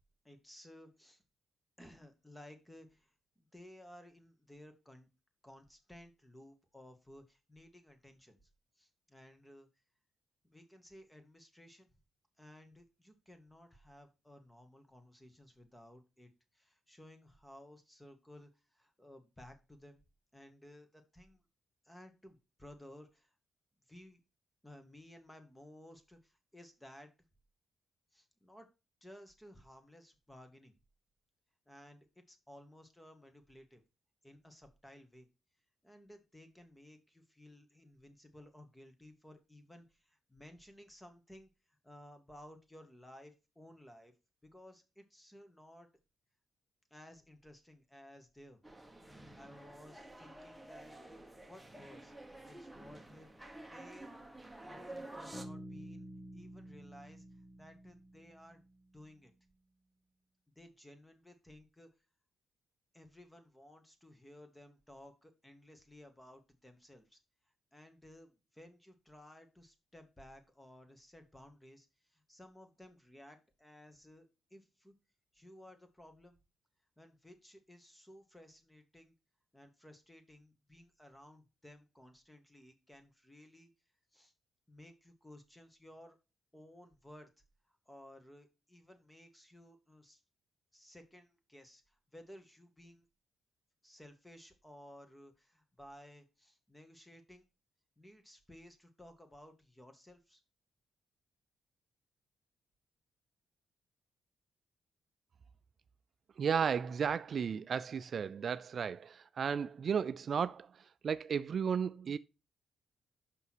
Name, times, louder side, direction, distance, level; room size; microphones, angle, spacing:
voice 1, 0.2-1.2 1.8-5.1 5.4-8.4 8.8-9.7 10.4-11.9 12.4-20.0 20.3-21.4 21.8-23.3 23.9-24.2 24.6-27.1 28.1-28.7 29.0-30.7 31.7-33.8 34.2-35.3 35.8-44.1 44.4-45.9 46.9-48.6 49.4-52.1 52.5-53.3 53.7-54.1 54.6-57.2 57.6-58.6 58.9-59.3 60.6-61.9 62.9-67.2 67.7-74.9 75.3-76.4 77.0-79.2 79.5-83.7 84.1-84.3 84.7-86.2 86.5-87.3 87.7-90.2 90.7-93.1 93.8-97.4 98.0-100.4, left 1 dB, 10° left, 2.0 m, -57 dB
sound 1, 48.6-55.4, right 1 dB, 5° right, 1.4 m, -51 dB
Bass guitar, 55.3-59.0, equal, 30° left, 1.6 m, -50 dB
voice 2, 106.4-112.2, right 7 dB, 55° right, 0.3 m, -34 dB
6.0 x 5.5 x 6.2 m
cardioid pair, 70°, 0 cm